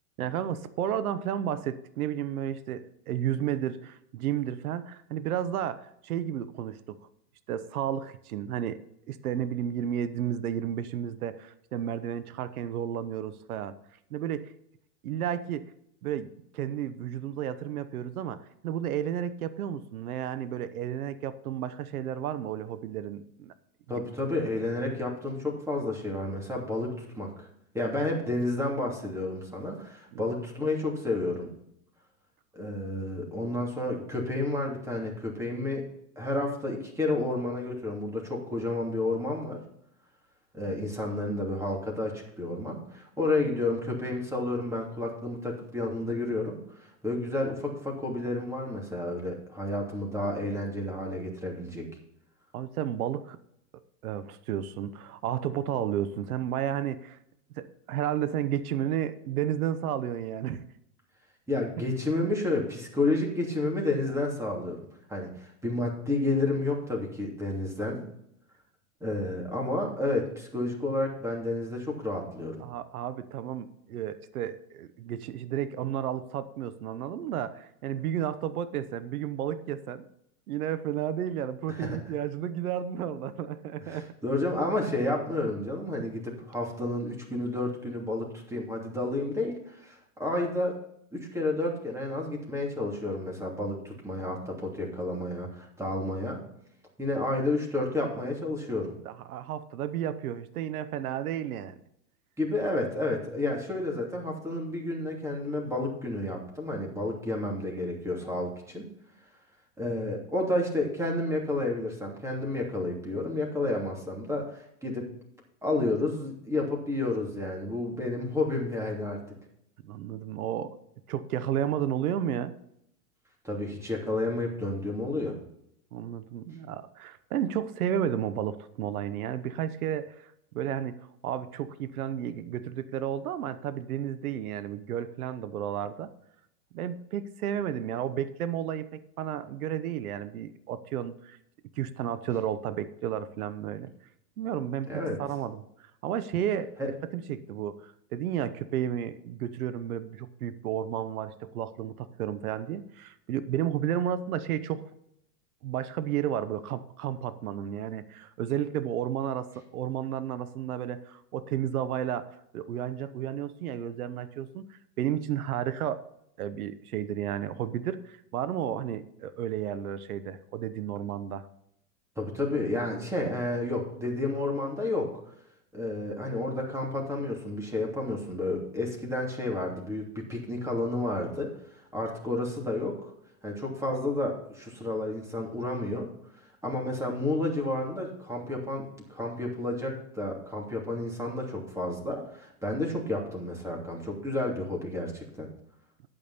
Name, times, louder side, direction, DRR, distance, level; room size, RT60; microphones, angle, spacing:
voice 1, 0.2-7.0 7.5-8.8 9.1-13.7 14.1-14.4 15.0-15.6 16.0-23.5 30.1-30.2 52.5-53.4 54.0-57.2 57.6-60.6 72.6-80.0 80.5-84.1 99.0-101.8 119.8-120.8 121.1-122.6 125.9-136.1 136.7-141.4 141.8-143.9 144.4-144.9 145.2-145.6 146.0-154.8 155.6-166.1 166.4-171.5, right 10 dB, 75° right, 14 dB, 1.0 m, -32 dB
voice 2, 23.9-27.3 27.7-31.5 32.5-35.8 36.2-39.6 40.5-51.9 61.5-64.8 65.1-68.0 69.0-72.6 81.7-82.0 83.9-90.8 91.1-96.4 97.0-98.9 102.4-108.9 109.8-115.1 115.6-119.2 123.4-125.4 144.9-145.2 146.8-146.9 172.2-175.1 175.7-181.5 181.9-183.1 183.4-186.1 186.6-195.5, left 2 dB, 5° right, -1 dB, 2.9 m, -31 dB
10.5 x 8.9 x 4.2 m, 0.75 s
hypercardioid pair, 125°, 44 cm